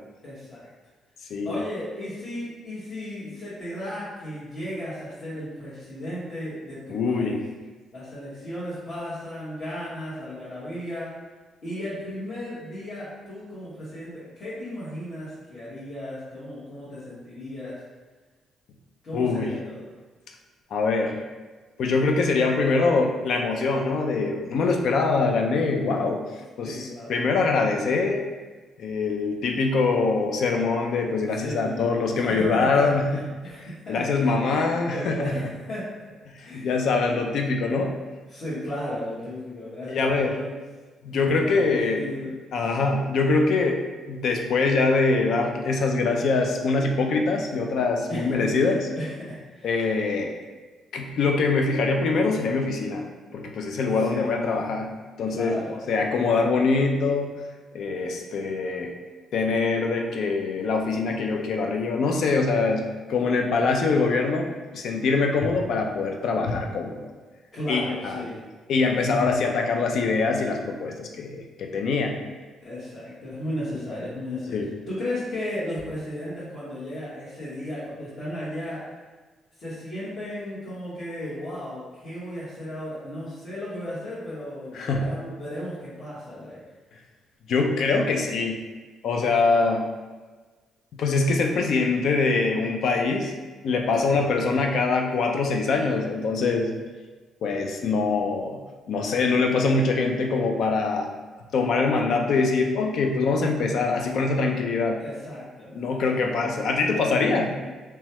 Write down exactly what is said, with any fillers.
Exacto. Sí. Oye, ¿y si, y si se te da que llegas a ser el presidente de tu Uy. país? Las elecciones pasan, ganas, algarabía, y el primer día tú como presidente, ¿qué te imaginas que harías? ¿Cómo, cómo te sentirías? ¿Cómo Uy. sería todo? A ver. Pues yo creo que sería primero la emoción, ¿no? De, no me lo esperaba, gané, wow. Sí, Pues claro. primero agradecer el típico sermón de, pues gracias a todos los que me ayudaron, gracias mamá, ya sabes, lo típico, ¿no? Sí, claro, lo típico. Y a Gracias a ver, Dios yo creo por que, existir. ajá, yo creo que después ya de dar esas gracias, unas hipócritas y otras muy merecidas, eh, lo que me fijaría primero sería mi oficina, porque pues es el lugar donde voy a Sí, trabajar. Entonces, no claro. sé, acomodar bonito, este, tener de que la oficina que yo quiero arriba, no sé, o sea, como en el Palacio del Gobierno, sentirme cómodo para poder trabajar cómodo. Y, Claro, ah, sí. y ya empezar ahora sí a atacar las ideas y las propuestas que, que tenía. Exacto, es muy necesario, es muy necesario. Sí. ¿Tú crees que los presidentes cuando llega ese día, cuando están allá, se sienten como que, wow, ¿qué voy a hacer ahora? No sé lo que voy a hacer, pero veamos- veremos qué pasa, like. Yo creo que sí. O sea, pues es que ser presidente de un país le pasa a una persona cada cuatro o seis años. Entonces, pues no, no sé, no le pasa a mucha gente como para tomar el mandato y decir, ok, pues vamos a empezar así con esa tranquilidad. Exacto. No creo que pase. ¿A ti te pasaría?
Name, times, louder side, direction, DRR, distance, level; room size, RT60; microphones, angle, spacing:
voice 1, 0.2-0.6 1.4-7.4 7.9-11.1 11.6-17.8 19.0-19.9 26.6-27.2 31.3-31.8 32.1-34.4 34.9-35.9 36.4-36.8 37.6-37.9 38.3-40.6 41.1-42.3 48.1-49.7 53.9-54.6 55.3-55.8 67.5-68.4 68.9-69.3 72.6-78.9 79.6-86.6 105.0-106.5, left 1 dB, 50° left, -13 dB, 1.3 m, -35 dB
voice 2, 6.9-7.3 19.1-19.5 20.7-21.2 21.8-26.2 26.6-28.2 28.8-33.2 33.9-35.5 36.3-37.9 39.9-40.4 41.0-42.0 42.5-43.8 44.1-48.9 49.6-50.3 50.9-53.1 53.3-54.9 55.2-55.6 55.9-57.3 57.7-58.9 59.3-62.8 63.1-67.1 67.7-68.2 68.7-72.2 74.5-74.7 84.7-85.0 87.5-88.6 89.0-89.9 91.0-93.3 93.6-96.7 97.4-98.6 98.9-101.1 101.5-105.0 105.7-107.5, left 4 dB, 70° left, 3 dB, 0.4 m, -23 dB
3.0 x 2.3 x 2.9 m, 1.3 s
cardioid pair, 90°, 0 cm